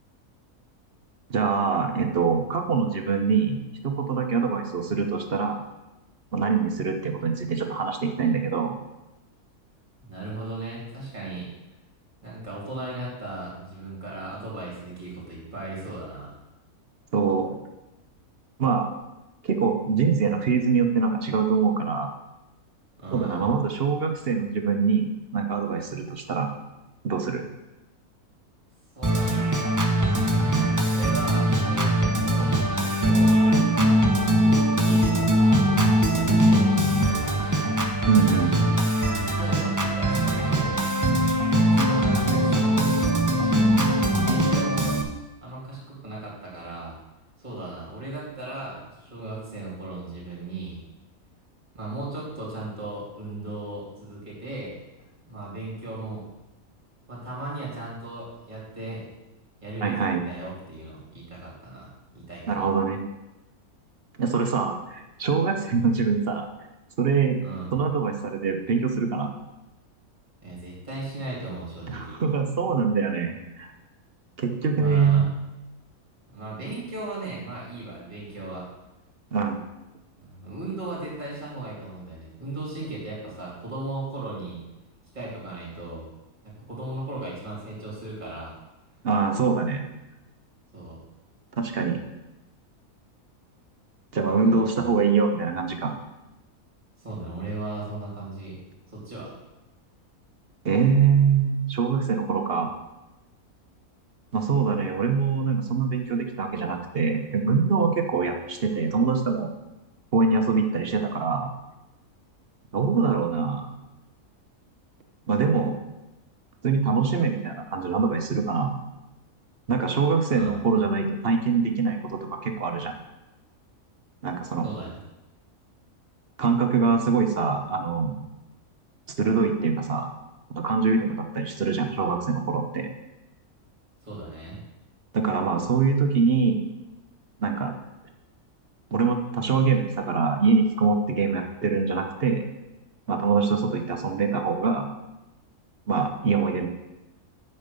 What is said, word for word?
じゃあ、えっと、過去の自分に一言だけアドバイスをするとしたら、まあ何にするってことについてちょっと話していきたいんだけど、そう、まあ、結構人生のフェーズによってなんか違うと思うから、そうだな、まあまず小学生の自分になんかアドバイスするとしたら、どうする？そうだな。俺は小学生の自分と、いい大人になってほしいなって思うかな。うんうん。例えば難しいけど、自分が最初、勉強あんま賢くなかったから、そうだな、俺だったら小学生の頃の自分に、まあ、もうちょっとちゃんと運動を続けて、まあ、勉強も、まあ、たまにはちゃんとやってやるはいべきだよはい。っていうのを言いたかったな。言いたいなるほかな。どね。いや、それさ、小学生の自分さ、それ、そうん。のアドバイスされて勉強するかな？ え、絶対しないと思う、正直。そうなんだよね。結局ね、まあ、まあ、勉強はね、まあいいわ、勉強は。うん。運動は絶対した方がいいと思うんだよね。運動神経ってやっぱさ、子供の頃に鍛えとかないと、やっぱ子供の頃が一番成長するから、ああ、そうだね。そ確かに。じゃあ、まあ運動した方がいいよ、みたいな感じか。う、そうね、俺はそんな感じ。そっちは。ええー、小学生の頃か。まあそうだね。俺もなんかそんな勉強できたわけじゃなくて、運動は結構やしてて、友達とも公園に遊び行ったりしてたから、どうだろうな。まあでも、普通に楽しめみたいな感じのアドバイスするかな。なんか小学生のうん、頃じゃないと体験できないこととか結構あるじゃん。なんかその、そうだね。感覚がすごいさ、あの、鋭いっていうかさ、あと感情豊かだったりするじゃん、小学生の頃って。そうだね。だからまあそういう時に、なんか、俺も多少ゲームしたから家に引きこもってゲームやってるんじゃなくて、まあ友達と外行って遊んでた方が、まあいい思い出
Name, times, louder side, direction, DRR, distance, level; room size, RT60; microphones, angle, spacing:
voice 1, 1.3-5.6 6.3-8.8 17.1-17.6 18.6-18.9 19.4-22.1 23.1-26.5 27.0-27.5 38.1-38.5 59.8-60.2 62.5-63.0 64.2-66.5 67.0-67.4 67.7-69.3 71.9-73.7 74.4-75.3 79.3-79.6 89.0-89.8 91.6-92.1 94.1-96.0 100.6-102.7 104.3-109.5 110.1-111.5 112.7-113.7 115.3-115.8 116.6-118.7 119.7-123.0 124.2-124.7 126.4-128.2 129.2-130.1 130.5-132.9 135.1-136.6 137.4-137.7 138.9-142.4 143.1-144.9 145.9-146.7, right 5 dB, 50° right, 5 dB, 0.9 m, -24 dB
voice 2, 10.0-11.5 12.2-16.4 23.0-23.5 28.9-30.0 30.9-34.1 34.8-35.6 36.1-37.5 39.0-40.9 41.6-43.6 44.1-45.0 45.4-47.0 47.4-50.8 51.7-54.7 55.2-56.2 57.1-59.0 59.6-62.7 67.4-67.8 70.4-72.2 74.7-75.2 76.3-78.7 80.2-84.6 85.1-86.1 86.7-88.6 90.7-91.0 94.4-94.9 97.0-98.5 98.9-99.3 120.3-120.7 124.6-124.9 134.0-134.6, right 2 dB, 30° right, -5 dB, 3.2 m, -37 dB
Organ, 29.0-45.0, right 1 dB, 15° right, 0.7 m, -21 dB
8.7 x 5.5 x 6.7 m, 0.99 s
omnidirectional pair, 1.5 m